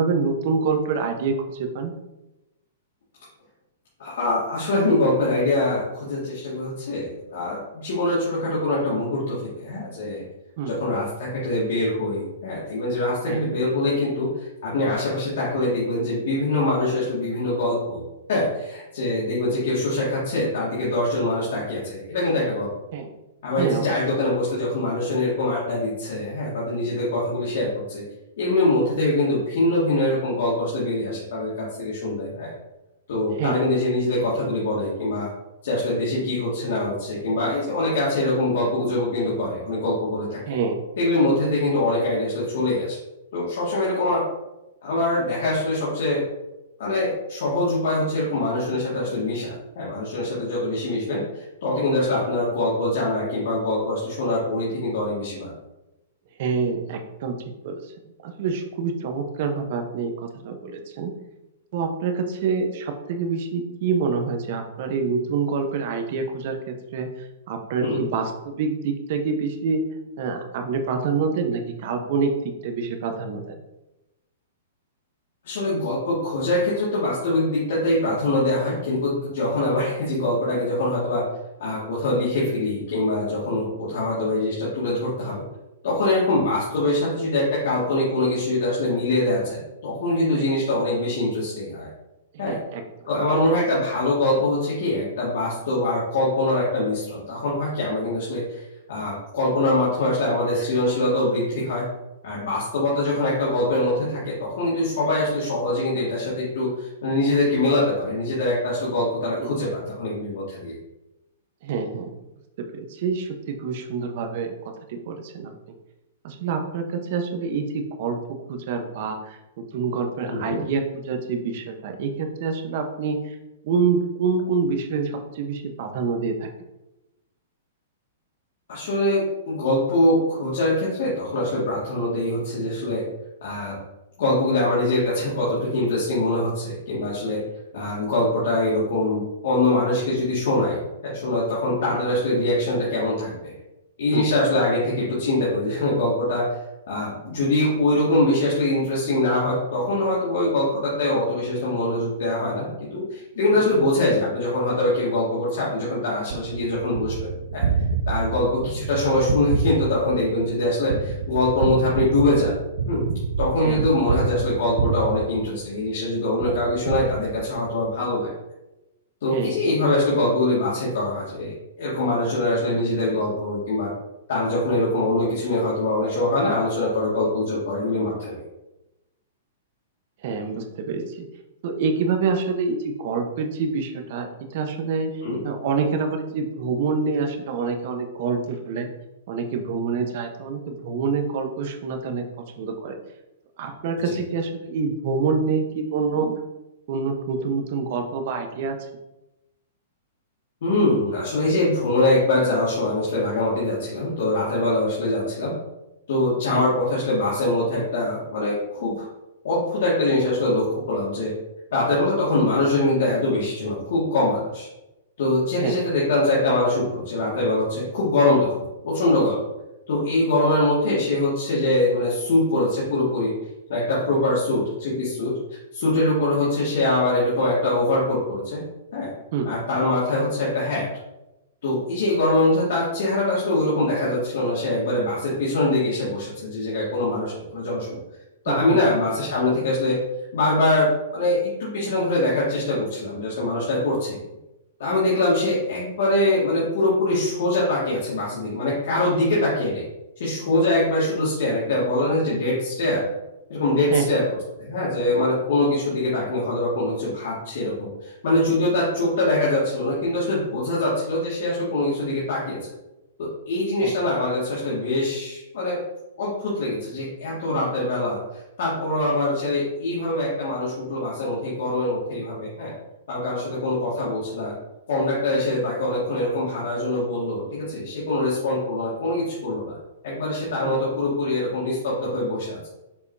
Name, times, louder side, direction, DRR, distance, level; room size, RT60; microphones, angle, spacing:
voice 1, 0.0-1.9 10.6-10.7 13.3-13.4 22.9-23.1 23.6-23.9 33.4-33.8 40.5-40.8 56.4-57.9 58.2-61.1 61.7-69.8 70.2-73.5 90.4-90.5 92.3-93.1 109.4-109.5 111.6-112.1 112.6-115.5 116.2-123.4 123.6-126.5 141.9-142.0 144.1-144.3 153.6-153.7 163.6-163.8 169.3-169.7 172.7-172.8 173.1-173.2 180.2-181.3 181.6-185.1 185.4-188.9 189.3-192.2 192.6-193.0 193.6-196.4 196.9-198.8 206.5-206.6 215.6-215.8 226.4-226.5 229.3-229.5 238.5-238.8 253.9-254.1 263.8-263.9 280.6-280.8, right 5 dB, 45° right, 5 dB, 1.0 m, -26 dB
voice 2, 4.0-10.2 10.7-18.0 18.3-22.7 23.4-28.0 28.4-31.5 31.8-32.5 33.1-35.3 35.6-40.4 41.0-43.0 43.3-44.3 44.8-46.2 46.8-51.2 51.6-55.5 67.8-68.0 75.4-81.2 81.6-85.4 85.8-91.9 92.4-92.6 93.1-98.6 98.9-101.8 102.2-110.8 120.3-120.6 128.7-133.0 133.4-133.8 134.2-137.4 137.7-143.5 144.0-146.4 146.9-157.6 158.1-162.6 162.9-163.1 163.4-168.3 169.2-173.9 174.3-178.4 185.2-185.4 194.0-194.2 200.6-205.5 206.1-209.0 209.4-211.3 211.7-214.7 215.2-219.4 219.9-223.3 223.7-225.4 225.7-228.6 228.9-229.1 229.5-230.9 231.6-238.0 238.4-240.0 240.3-244.2 244.8-249.8 250.2-253.1 253.5-254.2 254.6-262.6 263.2-265.8 266.2-268.2 268.6-272.7 273.1-274.5 274.9-279.7 280.0-282.6, left 2 dB, 65° left, -7 dB, 2.1 m, -23 dB
Gunshot gunfire, 156.3-166.0 166.4-167.8, right 5 dB, 70° right, 0.5 m, -27 dB
6.8 x 5.0 x 2.8 m, 0.97 s
hypercardioid pair, 165°, 0 cm